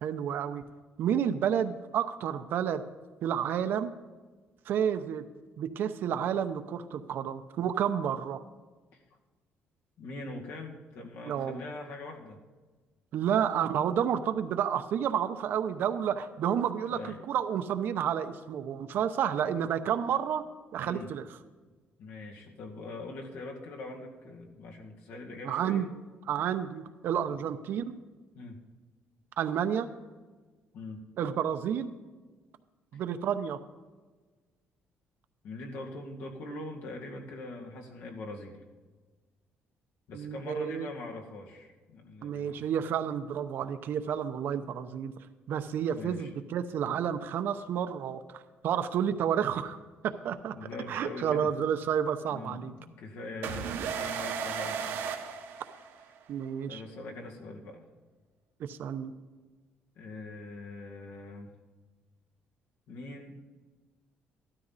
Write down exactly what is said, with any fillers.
حلو قوي. مين البلد اكتر بلد في العالم فازت بكأس العالم لكرة القدم وكم مرة؟ مين وكام؟ طب ما لو نخليها حاجة واحدة. لا، ما هو ده مرتبط بده، اصل هي معروفة قوي دولة، ده هم بيقول لك ماشي. الكرة ومسمينها على اسمهم فسهلة، انما كم مرة اخليك مم. تلف. ماشي، طب آه، قول لي اختيارات كده لو عندك، آه، عشان تسهل الإجابة شوية. عن عندي الارجنتين، مم. المانيا، مم. البرازيل، بريطانيا. من اللي انت قلتهم ده كلهم تقريبا كده حاسس ان هي البرازيل، بس كم مرة دي بقى ما اعرفهاش يعني. ماشي، هي فعلا برافو عليك، هي فعلا والله البرازيل، بس هي فازت ماشي. بكأس العالم خمس مرات. تعرف تقول لي تواريخها؟ جامد قوي خلاص، كده. ده مش هيبقى صعب اه عليك. كفاية كده معلومات عنها. طيب ماشي، اسألك انا سؤال بقى. اسألني. آه، مين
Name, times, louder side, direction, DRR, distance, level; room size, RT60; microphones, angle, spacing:
voice 1, 0.0-0.6 1.0-2.8 3.2-3.9 4.7-5.3 5.6-8.4 11.3-11.6 13.1-20.4 20.7-21.2 25.4-25.9 26.3-28.0 29.4-29.9 31.2-31.9 32.9-33.6 40.1-40.9 42.2-45.1 45.5-49.8 50.0-50.5 50.9-52.7 56.3-56.8 58.6-59.1, right 8 dB, 60° right, 10 dB, 0.8 m, -30 dB
voice 2, 10.0-12.4 16.9-17.2 20.8-21.1 22.0-25.9 27.3-27.4 28.3-28.6 30.7-31.0 35.4-38.6 40.1-42.7 45.9-46.3 50.5-51.5 52.3-55.0 56.7-57.9 60.0-61.5 62.9-63.4, left 2 dB, 75° left, 1 dB, 2.1 m, -42 dB
sound 1, 53.4-56.2, right 7 dB, 85° right, 1.3 m, -35 dB
14.0 x 13.0 x 4.1 m, 1.3 s
cardioid pair, 160°, 4 cm